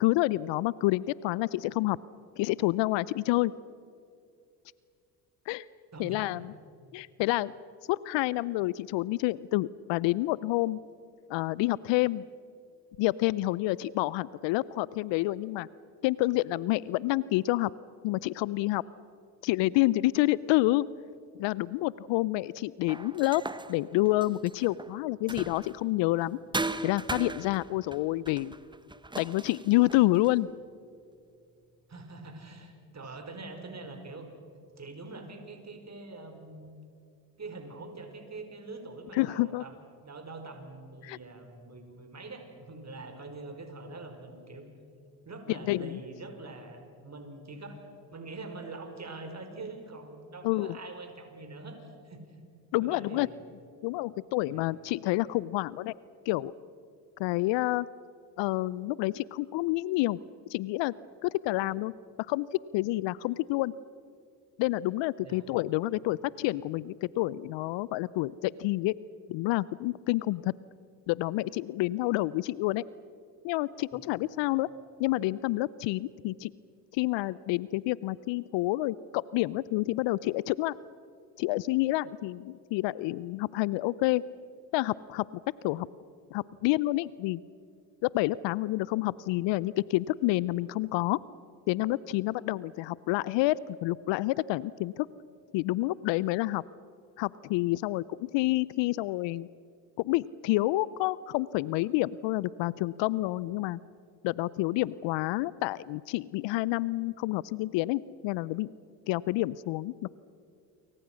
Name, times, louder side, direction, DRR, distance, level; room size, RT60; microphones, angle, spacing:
voice 1, 0.0-2.0 2.4-3.5 5.5-5.7 6.0-6.5 6.9-7.5 7.9-10.8 11.3-12.2 13.0-15.7 16.0-17.7 18.0-18.8 19.4-20.9 21.3-23.4 23.7-26.4 26.8-28.5 29.1-30.5 39.1-39.6 41.0-41.2 45.5-46.0 50.4-50.8 52.7-53.3 53.8-55.9 56.3-56.5 57.2-57.9 58.4-60.2 60.5-61.0 61.2-61.9 62.3-63.8 64.6-68.9 69.3-70.5 71.1-72.8 73.4-74.7 75.0-76.5 76.9-80.7 81.4-84.2 84.7-85.3 85.6-85.9 86.3-87.4 88.0-91.2 91.7-93.6 93.8-95.1 95.5-96.6 97.2-99.5 100.0-103.8 104.2-108.7 109.1-110.1, left 18 dB, 60° left, 21 dB, 0.7 m, -28 dB
voice 2, 5.9-6.3 31.9-34.3 34.7-36.7 37.4-44.7 45.2-47.8 48.1-52.4 52.8-53.4 54.5-54.7 65.2-65.5 73.9-74.0, right 3 dB, 30° right, 5 dB, 5.3 m, -44 dB
sound 1, 22.9-25.9 26.5-30.4, right 2 dB, 10° right, 1.1 m, -38 dB
28.0 x 24.0 x 6.3 m, 2.4 s
hypercardioid pair, 60°, 50 cm